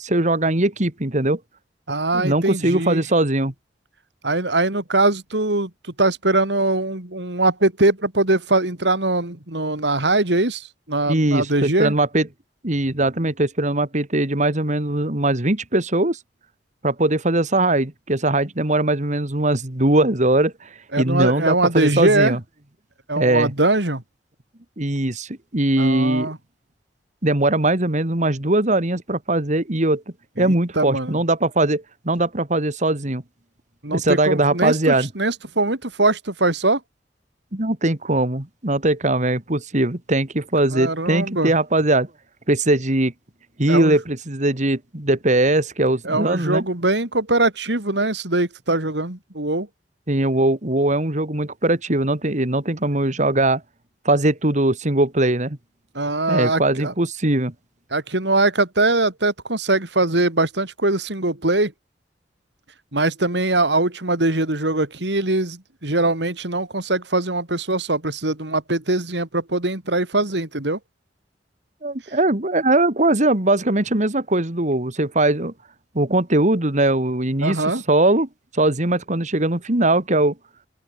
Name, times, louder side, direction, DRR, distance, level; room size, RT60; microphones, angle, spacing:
voice 1, 0.0-1.4 2.1-3.5 11.1-12.3 12.6-16.2 16.8-20.7 21.0-22.4 23.2-23.5 24.8-26.3 27.2-30.0 30.4-33.2 33.9-35.1 37.5-42.1 42.5-43.1 43.6-46.6 50.1-53.6 54.0-55.6 56.3-57.5 71.8-75.5 75.9-78.3 78.5-80.3, right 2 dB, 45° right, 2.5 m, -20 dB
voice 2, 1.9-3.0 4.2-5.7 6.0-11.9 20.9-22.4 23.1-24.0 25.8-26.4 30.4-31.2 33.8-36.8 40.7-41.5 43.7-44.0 46.0-49.7 56.0-56.9 57.9-61.7 62.9-70.8 77.4-77.8, right 2 dB, 75° right, 3.5 m, -21 dB
open air
head